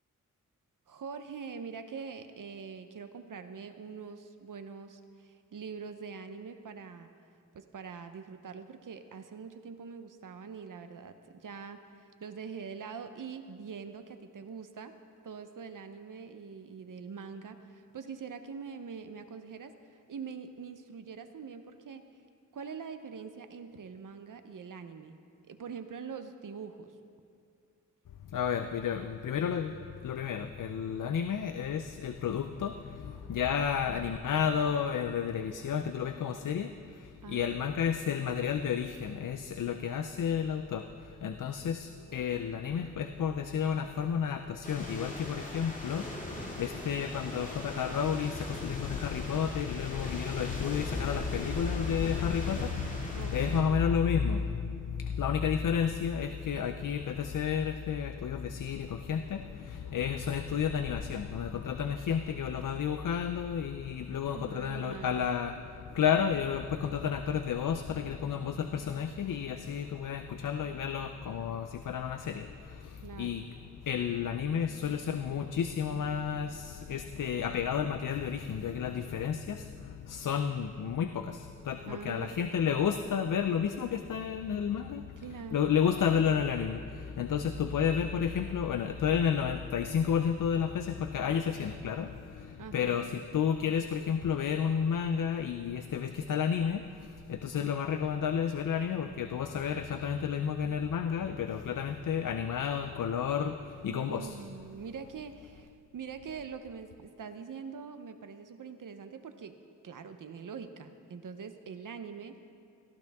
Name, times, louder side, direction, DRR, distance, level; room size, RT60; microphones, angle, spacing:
voice 1, 0.9-7.1 7.5-15.0 15.2-19.7 20.1-22.0 22.5-25.2 25.5-26.9 33.5-34.0 37.2-37.5 53.1-53.7 64.3-65.3 73.0-73.4 81.8-82.5 85.2-85.7 92.6-93.0 103.9-109.6 109.8-112.6, right 6 dB, 80° right, 8 dB, 0.9 m, -44 dB
voice 2, 28.3-73.4 73.7-85.2 85.5-104.4, left 7 dB, 80° left, 8 dB, 0.6 m, -31 dB
sound 1, 44.6-53.6, left 1 dB, 25° left, 2.2 m, -40 dB
17.5 x 14.0 x 3.6 m, 2.3 s
wide cardioid pair, 105°, 31 cm